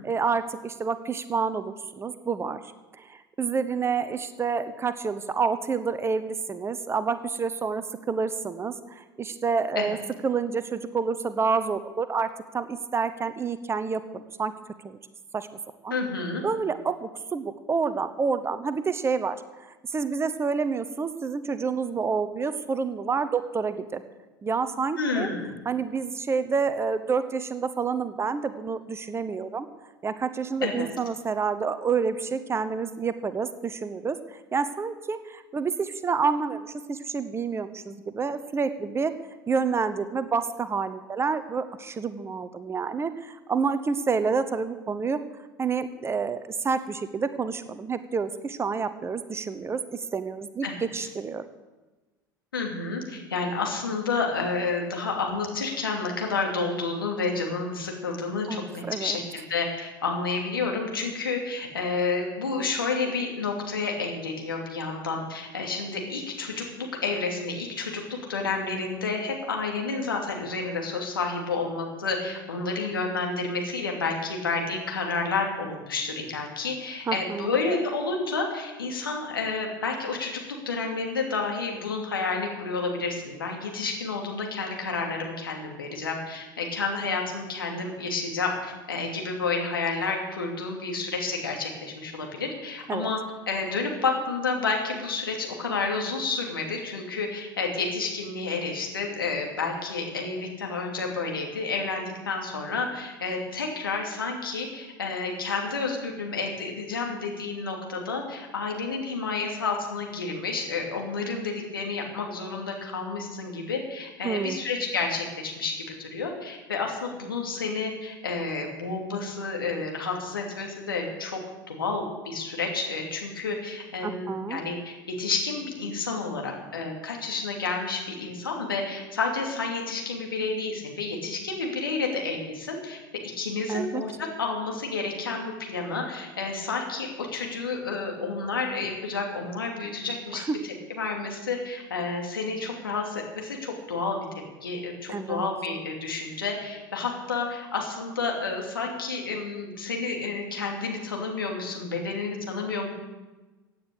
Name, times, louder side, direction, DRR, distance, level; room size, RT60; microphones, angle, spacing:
voice 1, 0.0-2.6 3.0-10.0 10.2-12.3 12.5-14.5 14.8-15.0 15.3-15.5 15.8-15.9 16.4-24.0 24.4-25.3 25.6-29.7 30.0-34.2 34.5-39.1 39.5-45.2 45.6-51.4 58.5-59.2 77.1-77.5 92.9-93.1 114.2-114.6 124.0-124.6 133.7-134.0 140.3-140.6 145.1-145.4, right 5 dB, 20° right, 12 dB, 0.9 m, -28 dB
voice 2, 15.9-16.4 25.0-25.5 30.6-30.9 50.6-50.7 51.0-51.1 52.5-68.0 68.3-80.4 80.7-93.2 93.5-115.7 116.0-121.4 121.7-124.9 125.2-133.0 133.2-134.1 134.4-140.5 141.0-144.2 144.6-152.9, left 4 dB, 80° left, 1 dB, 2.7 m, -30 dB
16.0 x 9.3 x 6.8 m, 1.2 s
figure-of-eight pair, 70°, 12 cm